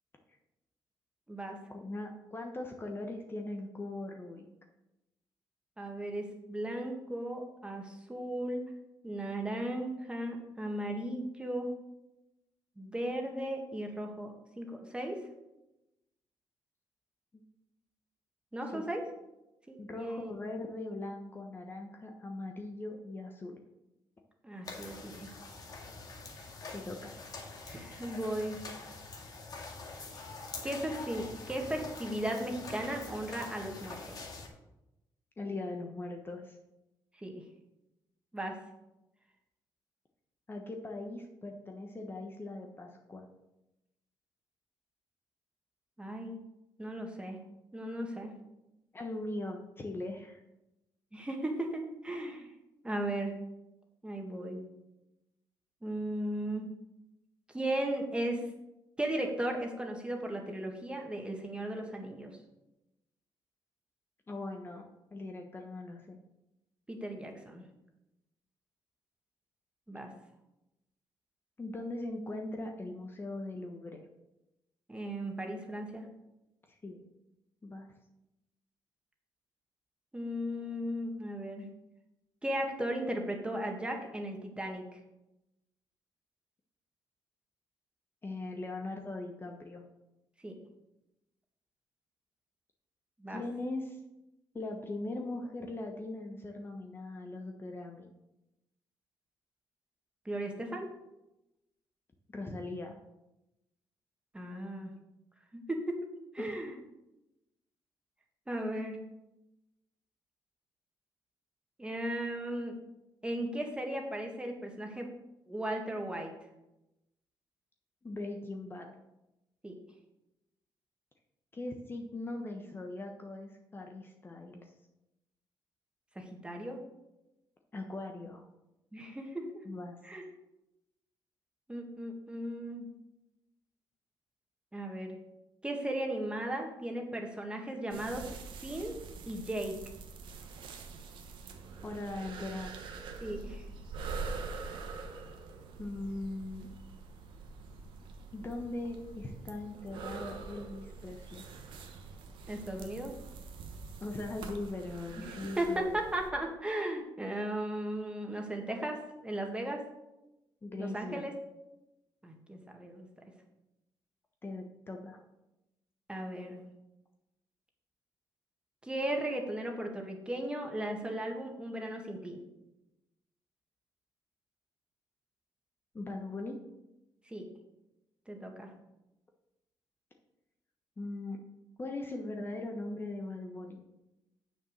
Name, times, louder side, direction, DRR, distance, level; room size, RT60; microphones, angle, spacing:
voice 1, 1.7-4.5 17.3-17.4 18.7-18.8 19.8-23.6 26.7-27.1 35.4-36.6 40.5-43.3 48.9-50.4 64.3-66.2 71.6-74.1 76.7-77.0 77.6-77.9 88.2-89.8 93.3-94.0 94.5-98.1 102.3-103.0 106.4-106.5 118.0-118.9 121.5-124.7 127.7-128.4 129.6-130.0 141.8-142.7 145.8-146.7 148.3-151.5 154.0-155.9 160.6-161.3 164.4-165.2 175.9-176.6 181.0-181.4 181.8-183.8, left 2 dB, 25° left, 3 dB, 1.1 m, -40 dB
voice 2, 5.8-8.6 9.0-11.7 12.8-15.2 18.5-19.0 19.7-20.3 24.4-25.3 27.7-28.6 30.6-34.2 37.2-37.4 38.3-38.6 46.0-46.4 46.8-47.4 47.7-48.3 51.1-52.5 52.8-53.3 54.0-54.6 55.8-56.7 57.5-58.5 59.0-62.4 66.9-67.6 69.9-70.1 74.9-76.1 80.1-81.7 82.4-85.0 90.4-90.5 93.2-93.4 100.3-100.9 104.3-104.9 105.7-106.1 106.3-106.8 108.5-109.0 111.8-112.7 113.2-115.1 115.5-116.3 119.6-119.8 126.2-126.8 128.9-129.5 130.0-130.2 131.7-132.9 134.7-135.2 135.6-138.3 138.6-139.0 139.3-139.8 143.2-143.7 152.5-153.1 155.2-159.8 160.8-161.3 162.2-163.1 166.1-166.6 168.8-172.4 177.3-177.5 178.3-178.7, right 1 dB, 10° right, 2 dB, 1.8 m, -36 dB
sound 1, 24.6-34.5, left 3 dB, 50° left, 2.0 m, -45 dB
sound 2, 137.9-156.3, right 4 dB, 80° right, 1.1 m, -45 dB
7.3 x 6.2 x 6.6 m, 0.93 s
cardioid pair, 90°, 8 cm